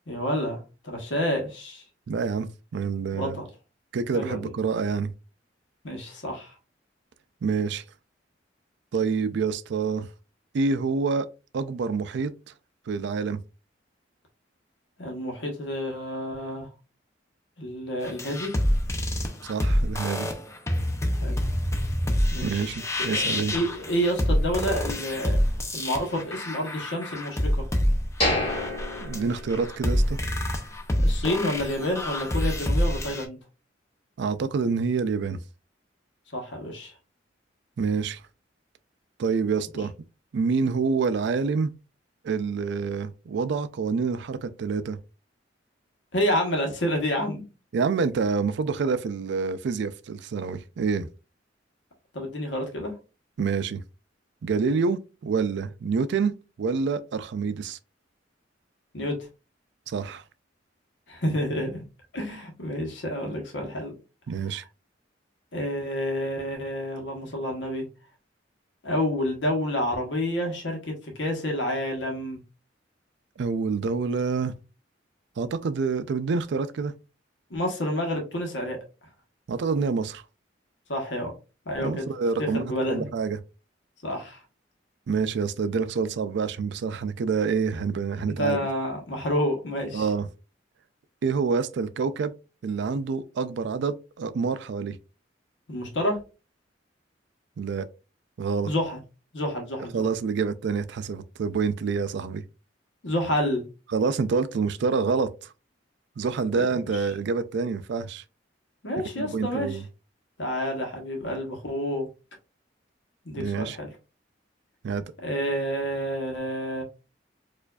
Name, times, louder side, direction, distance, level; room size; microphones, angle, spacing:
voice 1, 0.1-1.8 3.2-3.4 4.1-4.5 5.8-6.5 15.0-16.7 17.6-18.5 21.2-21.4 22.3-22.8 23.1-25.4 25.7-27.6 31.0-33.4 36.3-36.9 46.1-47.4 52.1-52.9 58.9-59.1 61.1-61.8 62.1-64.0 65.5-67.9 68.8-72.4 77.5-78.8 80.9-81.3 81.7-82.1 82.4-83.1 84.0-84.4 88.2-90.1 95.7-96.2 98.7-99.0 99.3-100.0 103.0-103.6 106.5-106.7 108.8-109.8 110.4-112.1 113.2-113.9 115.2-116.8, equal, 75° left, 1.0 m, -29 dB
voice 2, 2.1-3.4 3.9-5.1 7.4-7.8 8.9-10.1 10.5-11.3 11.5-12.3 12.9-13.4 19.4-20.3 22.4-23.5 29.0-30.2 34.2-35.4 37.8-38.2 39.2-39.9 40.3-41.7 42.2-45.0 47.7-51.1 53.4-53.8 54.4-56.3 56.6-57.8 59.9-60.2 64.3-64.6 73.4-74.5 75.4-76.9 79.5-80.2 81.8-83.4 85.1-88.6 89.9-90.3 91.2-92.3 92.6-95.0 97.6-97.9 98.4-98.7 99.9-102.4 103.9-105.5 106.2-108.2 109.2-109.8 113.4-113.8 114.8-115.0, right 5 dB, 70° right, 0.4 m, -27 dB
sound 1, 18.1-33.2, equal, 15° left, 0.5 m, -27 dB
sound 2, 28.2-30.1 30.5-30.6 31.1-31.3, left 1 dB, 30° left, 1.9 m, -29 dB
4.5 x 2.5 x 2.3 m
head